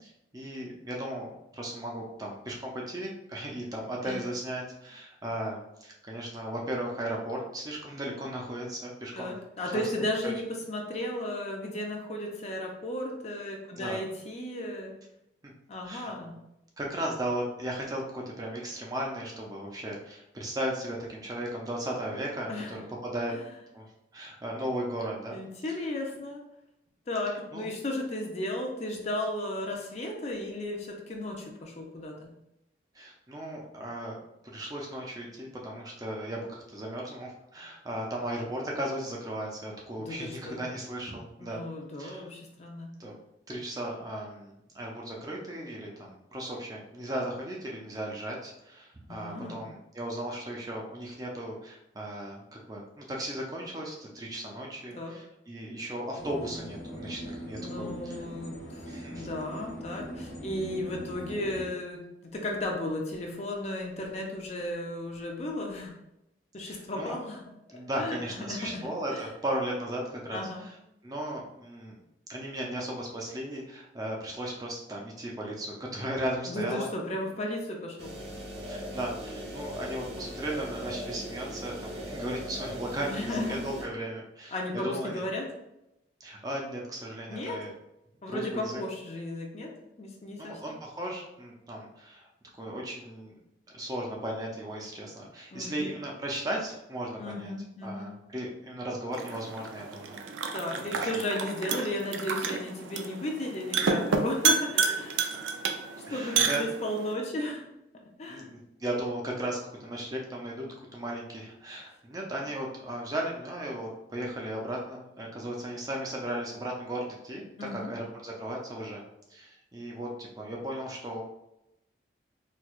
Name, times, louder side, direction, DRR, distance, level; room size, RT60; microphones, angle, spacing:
voice 1, 0.0-9.3 9.6-9.8 10.2-10.3 13.8-14.0 15.4-15.5 15.8-16.3 16.8-23.3 23.7-23.8 24.1-25.4 27.5-27.7 32.9-34.2 34.4-41.6 42.0-42.3 43.0-43.2 43.5-58.2 58.9-59.3 66.6-67.2 67.7-70.7 71.0-72.0 72.3-76.9 78.7-85.2 86.2-87.7 88.3-88.8 90.4-92.3 92.5-93.3 93.7-97.5 97.8-100.2 100.7-101.1 106.1-106.6 108.2-110.7 110.9-117.4 117.7-119.0 119.3-121.2, right 1 dB, 20° right, -2 dB, 0.5 m, -36 dB
voice 2, 9.1-14.9 15.7-16.3 22.5-22.8 25.3-26.4 27.1-32.3 40.0-40.6 41.4-42.9 49.1-49.6 54.9-55.1 57.6-65.9 66.5-67.5 68.0-69.3 70.3-70.7 76.5-78.1 83.1-84.0 84.5-85.5 87.3-87.6 88.2-90.6 95.5-95.9 97.2-98.2 100.5-105.2 106.1-107.6 108.2-108.5 117.6-117.9, left 1 dB, 35° left, 1 dB, 0.5 m, -35 dB
sound 1, 56.2-61.7, equal, 85° left, 0.9 m, -41 dB
sound 2, 78.0-83.8, equal, 60° right, 0.9 m, -39 dB
sound 3, 99.1-107.1, right 5 dB, 80° right, 0.4 m, -30 dB
4.4 x 2.2 x 2.4 m, 0.86 s
head